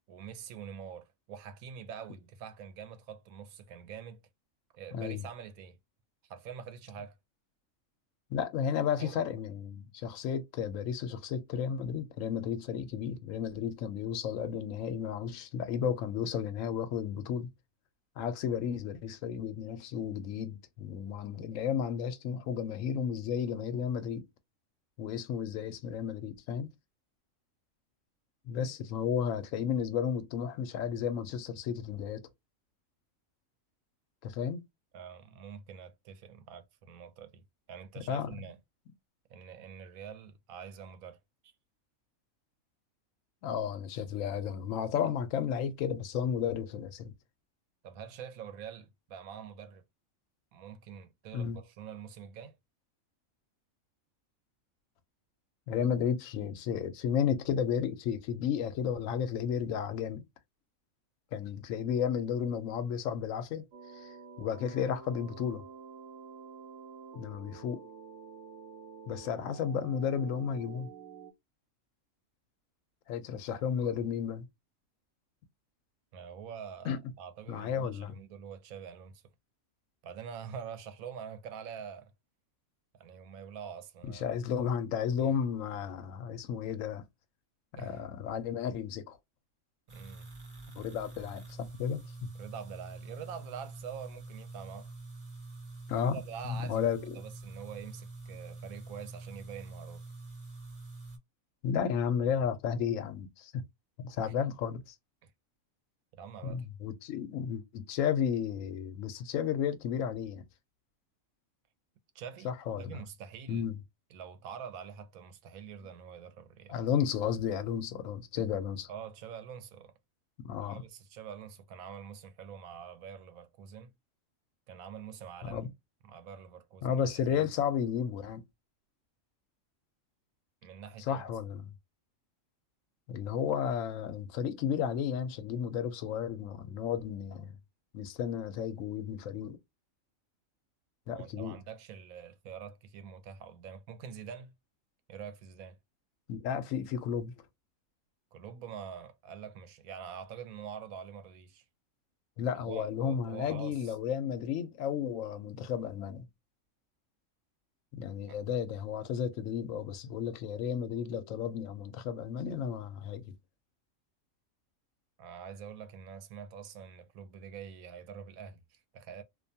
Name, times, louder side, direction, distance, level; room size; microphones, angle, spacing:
voice 1, 0.1-4.2 4.7-5.8 6.2-7.2 9.0-9.2 34.9-38.6 39.3-41.5 47.8-49.8 50.5-52.6 76.1-79.2 80.0-82.1 82.9-84.4 85.2-85.3 87.8-88.0 89.9-90.3 92.3-94.9 96.0-96.8 97.1-100.0 102.2-102.5 104.2-104.3 105.2-105.3 106.1-106.7 112.1-113.7 114.1-116.8 118.9-119.9 120.6-123.9 124.7-125.7 126.0-127.5 130.6-131.2 141.1-144.5 145.1-145.8 148.3-151.6 152.5-153.9 158.3-158.4 165.2-169.2, right 7 dB, 90° right, 1.0 m, -45 dB
voice 2, 4.9-5.2 8.3-17.5 18.2-24.3 25.0-26.7 28.5-32.2 34.2-34.6 38.1-38.3 43.4-47.1 51.3-51.6 55.7-60.2 61.3-63.6 63.9-65.6 67.2-67.9 69.1-70.9 73.1-74.5 76.9-77.1 77.5-78.1 84.0-87.0 87.7-89.2 90.8-92.0 95.9-97.2 101.6-103.6 104.0-104.8 106.4-110.4 112.4-113.0 113.5-113.8 116.7-118.9 120.4-120.8 125.5-125.7 126.8-128.4 131.1-131.7 133.1-137.5 137.9-139.6 141.1-141.5 146.3-147.3 152.4-156.3 157.9-163.3, left 8 dB, 75° left, 0.9 m, -33 dB
sound 1, 63.7-71.3, right 6 dB, 60° right, 0.8 m, -49 dB
sound 2, 89.9-101.2, right 2 dB, 30° right, 0.6 m, -46 dB
2.5 x 2.2 x 2.6 m
omnidirectional pair, 1.4 m